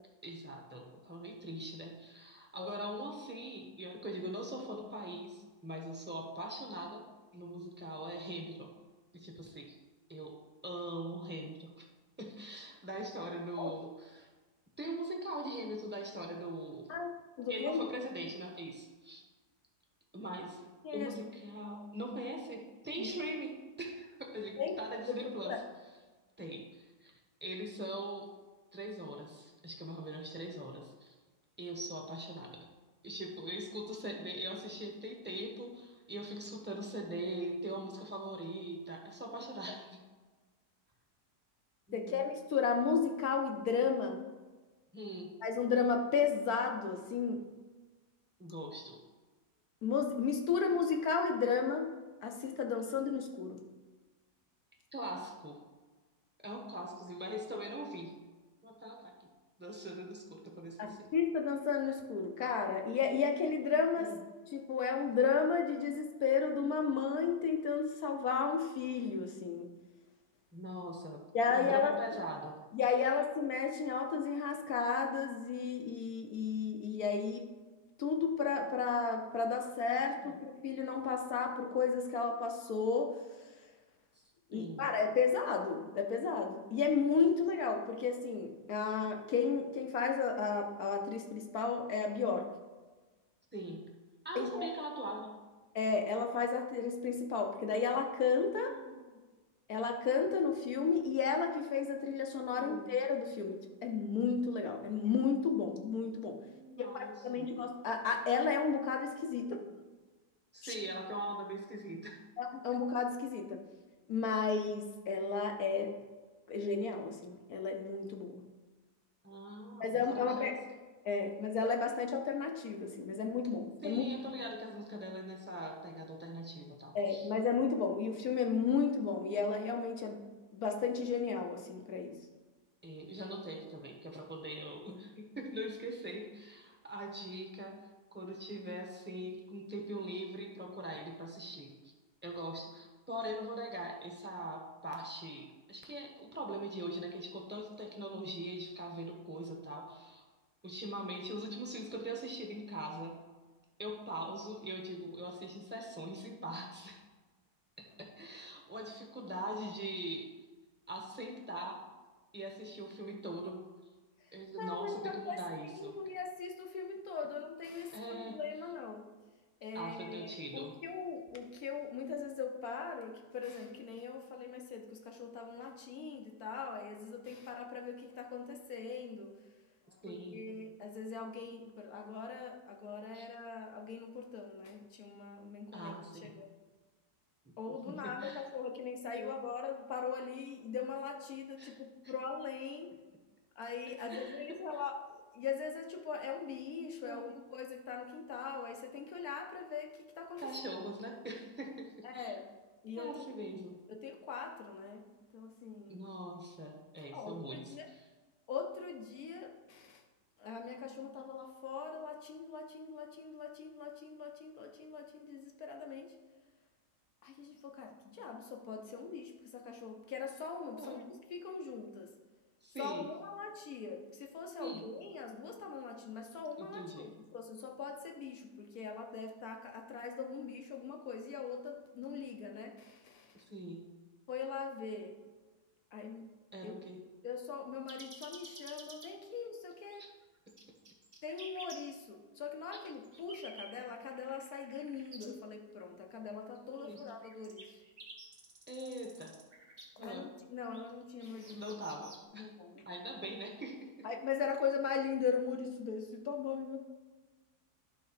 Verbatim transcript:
Exato, tava bem triste, né. Agora um assim, e olha que eu digo, eu não sou fã do país, mas eu sou apaixonada no musical, é Hamilton. E tipo assim, eu amo Hamilton. Da história do tem um musical de Hamilton da história do Do ele não foi Hamilton? presidente, né, isso. Mas o Conheço. musical não conhece? Tem streaming. Eu digo, tá Tem? na Vou Disney Plus. procurar. Tem. Eles são três horas. Acho que é mais ou menos três horas. Eu sou apaixonada. E, tipo, eu escuto C D, eu assisti tem tempo e eu fico escutando C D, tenho uma música favorita. Eu sou apaixonada. Você quer misturar musical e drama, Hum, mas um drama pesado, assim, gosto. mus- mistura musical e drama, assista Dançando no Escuro. Clássico. É um clássicozinho, mas esse também não vi. Vou até anotar aqui. Dançando no escuro, pra poder esquecer. Assista Dançando no Escuro, cara. E, é- e é aquele drama, tipo, é um drama de desespero de uma mãe tentando salvar um filho, assim. Nossa, E aí drama ela, pesado. e aí ela se mete em altas enrascadas e, e, e, e aí tudo pra, pra, pra dar certo, pro filho não passar por coisas que ela passou. E, cara, Sim. é pesado, é pesado. E é muito legal, porque assim, a, quem, quem faz a, a, a atriz principal é a Bjork. Sim. Ah, não sabia que ela atuava. É, ela faz a atriz principal, porque daí ela canta, ela canta no filme e ela que fez a trilha sonora inteira do filme. Tipo, é muito legal, é muito bom, muito bom. E eu Nossa. particularmente gosto. A- a- ela é um bocado esquisita. Sim, ela tem uma onda bem esquisita. É um bocado esquisita. Mas ela é genial, assim. Ela é muito boa. Ah, Mas, é, uma- é uma pe- interessante. é, mas ela é bastante alternativa, assim. Mas é muito bom. É Sim, muito, eu tô ligada que as músicas dela é nessa pegada alternativa e tal. mas é muito bom. E o filme é muito bom. E ela realmente é bastante genial, assim, pra isso. E já anotei aqui também, que é pra poder eu não esquecer a dica quando tiver assim, com um tempinho livre, procurar ele pra assistir. Eu gosto. Porém, não vou negar essa parte. Acho que é o problema de hoje, né? Que a gente com tanta tecnologia de ficar vendo coisa e tal. Ultimamente, os últimos filmes que eu tenho assistido em casa, eu pauso e eu digo, eu assisto em sessões em partes. Uma dificuldade de assentar e assistir o filme todo. Eu digo, Não, mas nossa, tem que eu mudar assino isso. e assisto o filme todo. Eu não tenho esse problema, É. não. Ah, eu tenho O que eu, tido. o que eu, muitas vezes eu paro, que, por exemplo, que nem eu falei mais cedo, que os cachorros estavam latindo e tal, aí às vezes eu tenho que parar para ver o que está acontecendo, porque Sim. às vezes é alguém, agora, agora era alguém no portão, né? Tinha uma, uma encomenda Ah, chegando. sim. Ou do nada o cachorro que nem saiu agora, parou ali e deu uma latida, tipo, pro além. Aí, às vezes ele fala. E às vezes é tipo, é um bicho, é alguma coisa que tá no quintal. Aí você tem que olhar pra ver o que que tá acontecendo. Cachorros, né? É, e É eu assim tenho, mesmo. eu tenho quatro, né? Então, assim. Nossa, é, Ó, são outro muitos. dia, outro dia, a minha cachorra tava lá fora, latindo, latindo, latindo, latindo, latindo, latindo, latindo, latindo, desesperadamente. Aí a gente falou, cara, que diabo, só pode ser um bicho, porque essa cachorra. Porque era só uma, são duas que É. ficam juntas. Só uma Sim, latia. Porque se fosse alguém, sim, as duas estavam latindo, mas só uma latia. entendi. Então, assim, só pode ser bicho, porque ela deve estar atrás de algum bicho, alguma coisa, e a outra não liga, né? Sim. Foi lá ver. Aí É eu, o quê? eu só, meu marido só me chama, vem aqui, não sei o quê. Tem um ouriço. Só que na hora que ele puxa a cadela, a cadela sai ganindo. Eu falei, pronto, a cadela tá toda furada do ouriço. Eita. Ela não, ti- Ah, não, ela não tinha mordido não ninguém. tava. Não. Ainda bem, né? Aí, mas era a coisa mais linda, era um ouriço desse tamanho.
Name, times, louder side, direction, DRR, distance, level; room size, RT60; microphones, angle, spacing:
voice 1, 0.2-7.0 7.3-8.7 9.1-9.8 10.1-10.4 10.6-11.9 12.2-14.3 14.8-16.9 17.5-19.2 20.1-20.7 20.9-25.6 26.4-27.1 27.4-28.3 28.7-31.1 31.6-32.7 33.0-40.0 41.9-42.2 44.9-45.4 48.4-49.0 54.9-55.6 56.4-58.2 58.6-59.1 59.6-61.1 64.0-64.2 70.5-71.2 71.5-72.6 80.2-80.3 84.5-84.9 93.5-93.9 94.2-95.4 98.7-99.2 102.5-102.9 106.4-107.5 110.5-112.2 119.2-120.5 123.8-127.3 132.8-141.9 142.2-150.2 150.6-153.2 153.8-157.0 157.8-160.3 160.9-161.8 162.3-163.7 164.3-166.0 167.9-168.4 169.7-170.8 180.0-180.5 183.1-183.3 185.7-186.4 187.9-188.5 189.1-189.3 191.6-192.1 194.1-194.8 197.0-197.2 200.4-202.4 203.0-203.8 205.9-208.1 210.8-211.0 220.7-221.0 222.6-223.1 224.6-224.9 226.6-227.2 233.4-233.9 236.5-237.0 240.0-240.1 240.5-240.6 246.7-247.0 248.7-249.4 250.0-250.3 251.5-252.5 252.8-254.1, right 1 dB, 5° right, 0 dB, 1.1 m, -42 dB
voice 2, 16.9-17.9 20.8-21.1 23.0-23.1 24.6-24.8 25.2-25.6 41.9-44.2 45.4-47.5 49.8-53.6 60.8-64.2 64.5-69.7 71.3-71.9 72.7-77.5 78.0-83.7 84.5-92.5 94.3-94.7 95.7-98.8 99.7-106.4 106.8-109.7 110.6-110.7 112.4-113.6 114.1-116.0 116.5-118.4 119.8-120.6 121.0-124.3 126.9-130.2 130.5-132.2 164.6-165.4 165.7-169.0 169.6-179.3 180.1-185.9 186.2-186.5 187.6-192.9 193.6-200.5 202.0-202.5 202.8-203.2 203.9-205.0 205.3-206.1 207.1-207.9 208.5-210.0 210.4-216.1 217.2-221.0 221.3-222.1 222.8-227.1 227.3-233.2 234.3-235.1 235.9-236.2 236.6-236.7 237.2-240.1 241.2-247.6 250.0-251.7 252.3-252.8 254.0-256.8, left 6 dB, 65° left, 4 dB, 1.4 m, -35 dB
sound 1, 237.9-239.1 239.7-240.1 240.5-241.8 242.6-245.3 246.6-249.9 250.6-252.3, right 2 dB, 35° right, 1.5 m, -52 dB
11.0 x 3.8 x 5.8 m, 1.3 s
omnidirectional pair, 1.7 m